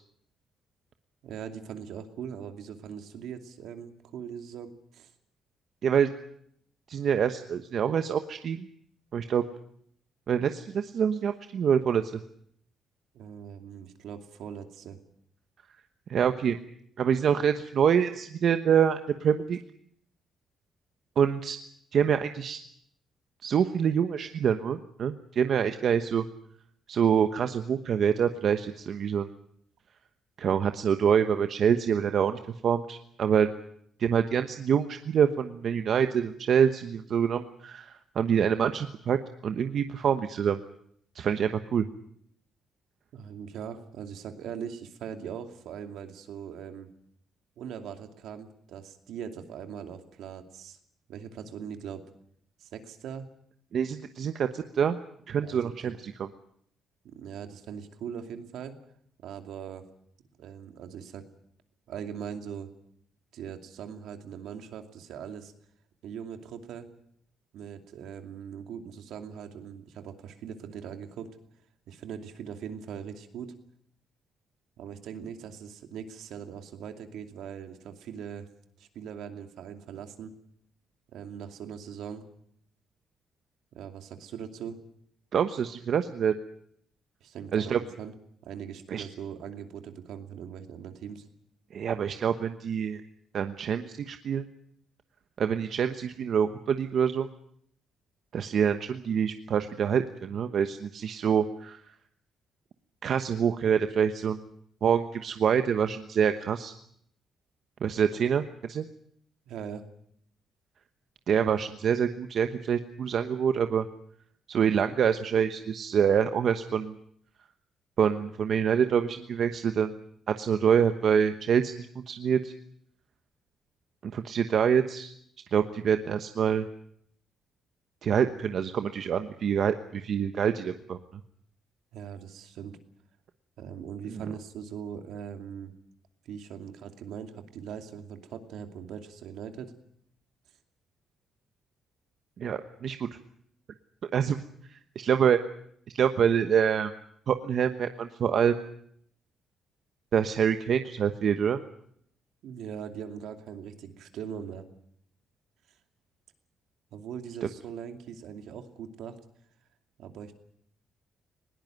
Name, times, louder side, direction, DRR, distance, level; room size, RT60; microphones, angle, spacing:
voice 1, 1.2-5.1 13.1-15.0 43.1-46.9 47.6-50.8 51.1-52.0 52.6-53.3 55.4-55.9 57.0-58.8 59.2-59.8 60.4-61.2 61.9-62.7 63.3-65.5 66.0-66.9 67.5-71.3 71.9-73.6 74.8-78.5 78.8-80.3 81.1-82.2 83.7-84.8 87.2-88.1 88.4-91.3 109.5-109.8 131.9-132.8 133.6-135.7 136.2-139.7 152.4-154.6 156.9-159.2 160.0-160.4, right 8 dB, 80° right, 6 dB, 2.6 m, -41 dB
voice 2, 6.9-8.7 9.1-9.4 10.3-12.1 16.1-16.6 17.0-19.6 21.2-21.6 21.9-22.6 23.4-26.2 26.9-29.3 30.4-33.5 34.0-39.2 39.4-40.6 41.1-41.8 53.7-55.0 55.3-56.3 85.3-86.4 87.5-87.8 88.9-89.0 91.7-93.0 93.3-94.5 95.4-97.3 98.3-101.8 103.0-104.4 104.8-106.7 107.8-108.9 111.3-113.8 114.5-116.9 118.0-119.9 120.3-121.7 122.1-122.5 124.0-125.1 125.5-126.7 128.0-131.0 142.4-143.1 144.1-144.4 144.9-145.4 145.9-146.9 147.3-148.6 150.1-151.6, right 7 dB, 60° right, 8 dB, 1.1 m, -26 dB
20.5 x 18.0 x 9.2 m, 0.69 s
cardioid pair, 90°, 0 cm